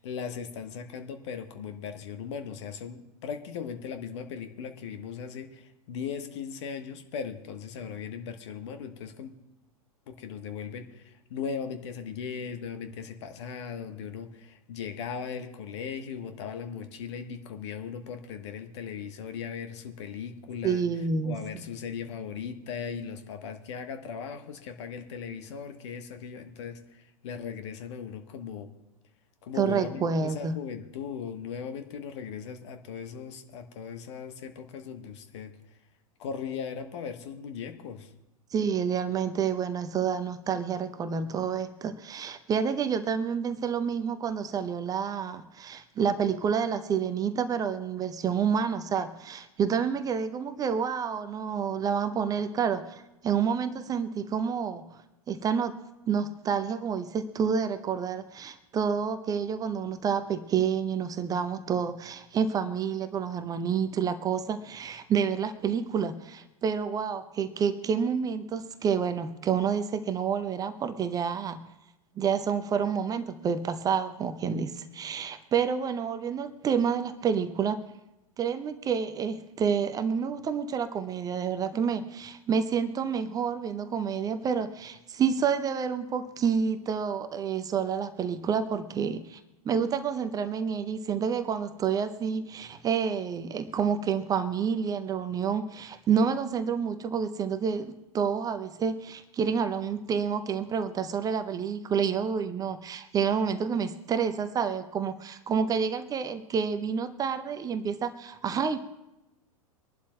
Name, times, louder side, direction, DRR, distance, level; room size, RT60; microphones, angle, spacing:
voice 1, 0.0-9.3 10.1-20.8 21.2-28.7 29.4-35.5 36.2-38.1, left 6 dB, 50° left, 7 dB, 1.2 m, -38 dB
voice 2, 20.6-21.4 29.6-30.6 38.5-54.8 55.3-55.7 56.1-71.6 72.2-77.8 78.4-108.8, right 6 dB, 20° right, 10 dB, 0.6 m, -29 dB
24.5 x 11.5 x 2.3 m, 0.96 s
figure-of-eight pair, 95°, 19 cm